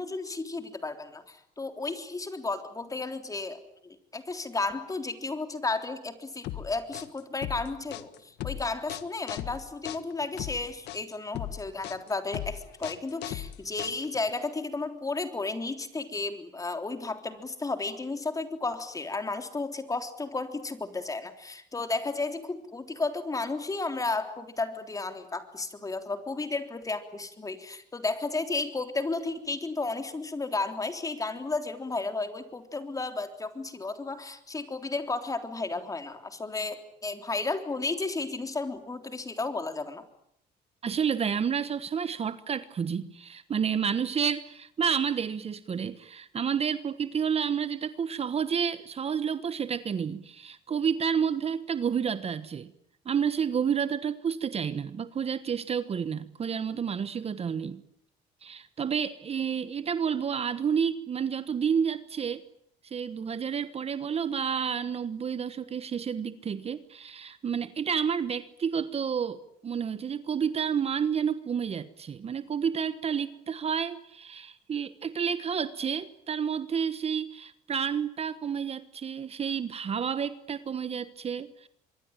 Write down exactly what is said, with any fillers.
যদি শিখিয়ে দিতে পারবেন না। তো ওই হিসেবে বল বলতে গেলে যে একটা গান তো যে কেউ হচ্ছে তাড়াতাড়ি অ্যাপ্রিসিয়েট অ্যাপ্রিসিয়েট করতে পারে, কারণ হচ্ছে ওই গানটা শুনে মানে তার শ্রুতি মধুর লাগে, সে এই জন্য হচ্ছে ওই গানটা তাড়াতাড়ি অ্যাকসেপ্ট করে। কিন্তু যেই জায়গাটা থেকে তোমার পড়ে পড়ে নিচ থেকে ওই ভাবটা বুঝতে হবে, এই জিনিসটা তো একটু কষ্টের, আর মানুষ তো হচ্ছে কষ্টকর কিছু করতে চায় না। তো দেখা যায় যে খুব গুটিকতক মানুষই আমরা কবিতার প্রতি অনেক আকৃষ্ট হই অথবা কবিদের প্রতি আকৃষ্ট হই। তো দেখা যায় যে এই কবিতাগুলো থেকেই কিন্তু অনেক সুন্দর সুন্দর গান হয়, সেই গানগুলো যেরকম ভাইরাল হয় ওই কবিতাগুলো যখন ছিল অথবা সেই কবিদের কথা এত ভাইরাল হয় না। আসলে ভাইরাল হলেই যে সেই জিনিসটার গুরুত্ব বেশি এটাও বলা যাবে না। আসলে তাই আমরা সবসময় শর্টকাট খুঁজি, মানে মানুষের বা আমাদের বিশেষ করে আমাদের প্রকৃতি হলো আমরা যেটা খুব সহজে সহজলভ্য সেটাকে নিই। কবিতার মধ্যে একটা গভীরতা আছে, আমরা সেই গভীরতাটা খুঁজতে চাই না বা খোঁজার চেষ্টাও করি না, খোঁজার মতো মানসিকতাও নেই। তবে এটা বলবো আধুনিক মানে যত দিন যাচ্ছে, সে দু হাজারের পরে বলো বা নব্বই দশকের শেষের দিক থেকে, মানে এটা আমার ব্যক্তিগত মনে হয়েছে যে কবিতার মান যেন কমে যাচ্ছে। মানে কবিতা একটা লিখতে হয়, একটা লেখা হচ্ছে, তার মধ্যে সেই প্রাণটা কমে যাচ্ছে, সেই ভাবাবেগটা কমে যাচ্ছে।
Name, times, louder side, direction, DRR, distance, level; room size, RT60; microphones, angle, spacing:
voice 1, 0.0-40.0, left 3 dB, 20° left, 8 dB, 3.6 m, -33 dB
sound 1, 6.4-14.3, left 13 dB, 85° left, 1.6 m, -37 dB
voice 2, 40.8-52.7 53.0-57.8 58.4-62.4 62.8-81.7, right 7 dB, 35° right, 14 dB, 1.2 m, -30 dB
25.5 x 22.5 x 9.0 m, 0.71 s
cardioid pair, 110°, 17 cm